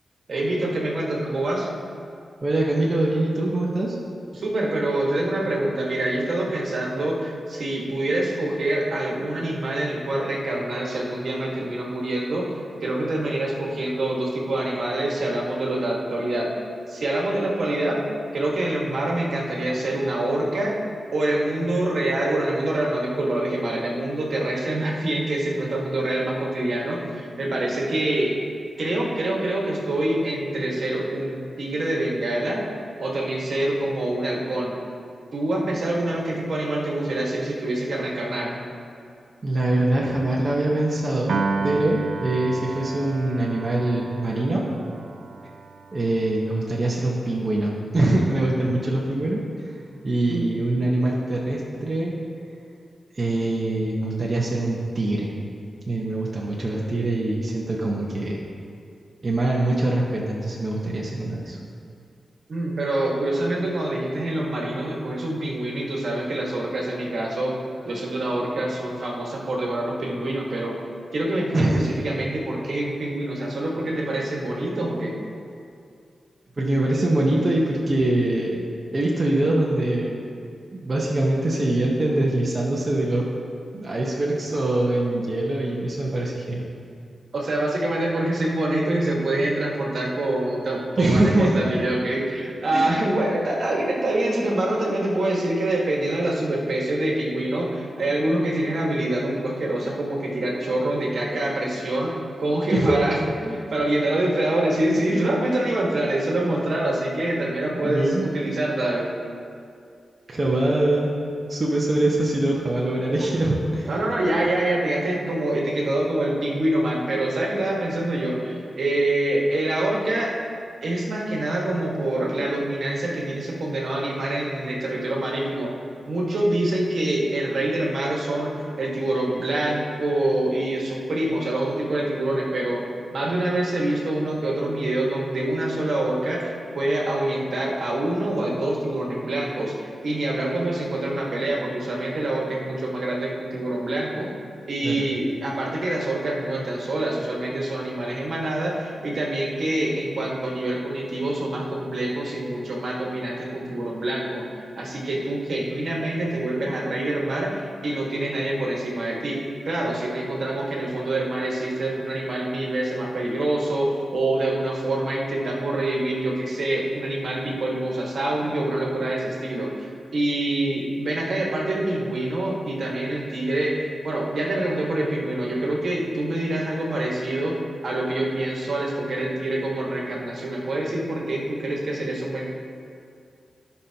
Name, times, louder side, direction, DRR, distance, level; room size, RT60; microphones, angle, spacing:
voice 1, 0.3-1.8 4.3-12.4 12.8-16.5 16.9-18.0 18.3-20.7 21.1-28.3 28.8-32.6 33.0-34.8 35.3-38.6 50.3-50.6 62.5-67.5 67.9-70.8 71.1-75.2 87.3-109.1 113.9-120.4 120.8-125.7 126.1-132.8 133.1-144.3 144.7-154.5 154.8-173.8 174.0-177.6 177.8-182.5, right 1 dB, 70° right, -3 dB, 1.7 m, -25 dB
voice 2, 2.4-4.0 39.4-44.7 45.9-49.4 50.0-52.1 53.1-55.3 55.9-58.4 59.2-61.6 71.5-71.8 76.6-78.6 78.9-80.1 80.7-83.3 83.7-86.7 91.0-91.6 92.7-92.9 102.7-103.0 105.1-105.2 107.8-108.2 110.3-111.1 111.5-113.9 144.8-145.0, right 1 dB, 40° right, -4 dB, 1.2 m, -23 dB
Piano, 41.3-47.7, right 4 dB, 85° right, 0.4 m, -33 dB
15.5 x 5.6 x 3.0 m, 2.4 s
cardioid pair, 80°, 0 cm